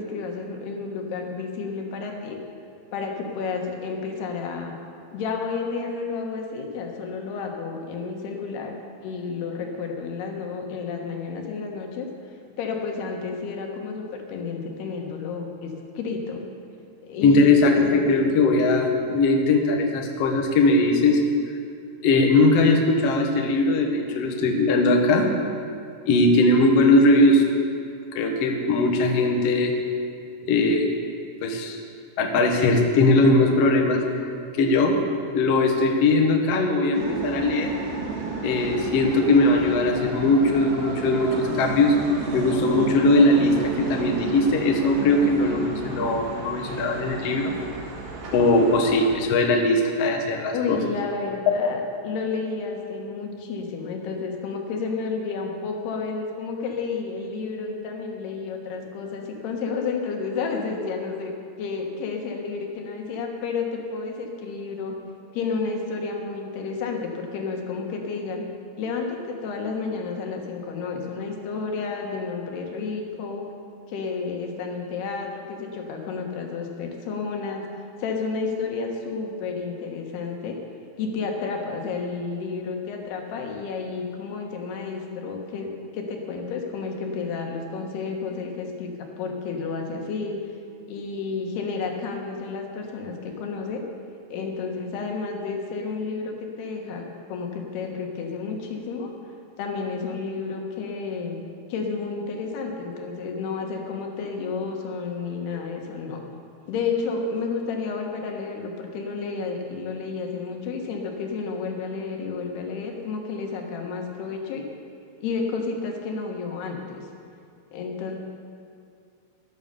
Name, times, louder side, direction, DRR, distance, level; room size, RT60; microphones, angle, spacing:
voice 1, 0.0-2.4 2.9-4.7 5.1-8.7 9.0-12.1 12.6-16.4 17.0-17.6 50.5-61.3 61.6-64.9 65.3-68.4 68.8-73.5 73.9-80.6 81.0-90.4 90.9-93.8 94.3-99.1 99.6-101.4 101.7-106.2 106.7-114.7 115.2-117.1 117.7-118.2, left 4 dB, 70° left, 2 dB, 3.3 m, -31 dB
voice 2, 17.2-21.2 22.0-25.3 26.1-27.4 28.1-29.7 30.5-30.9 31.4-31.8 32.2-34.0 34.5-35.0 35.3-37.7 38.4-41.9 42.3-47.5 48.3-50.8 51.6-51.8, left 2 dB, 85° left, 2 dB, 1.3 m, -20 dB
sound 1, 36.9-49.2, right 4 dB, 75° right, 4.0 m, -32 dB
12.0 x 12.0 x 6.9 m, 2.4 s
omnidirectional pair, 5.0 m